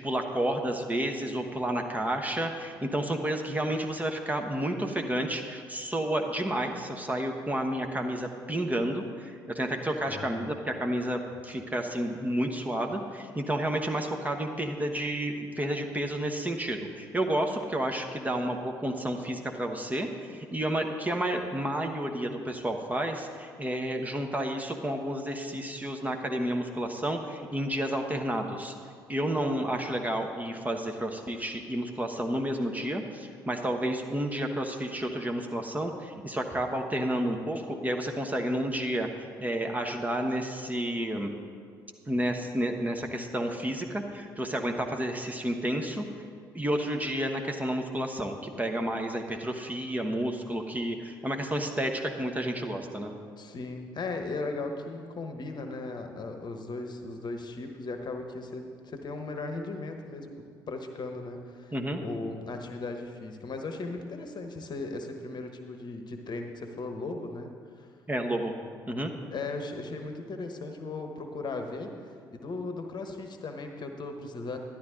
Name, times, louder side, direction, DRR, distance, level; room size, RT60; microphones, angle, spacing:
voice 1, 0.0-28.7 29.1-39.1 39.4-41.3 42.1-46.0 46.5-53.1 61.7-62.0 68.1-68.5 68.9-69.1, right 1 dB, 15° right, 3 dB, 1.1 m, -31 dB
voice 2, 10.1-10.6 53.4-60.3 60.7-67.5 67.8-67.9 69.3-74.6, left 3 dB, 40° left, 5 dB, 1.1 m, -37 dB
11.5 x 10.5 x 3.8 m, 2.2 s
figure-of-eight pair, 50°, 11 cm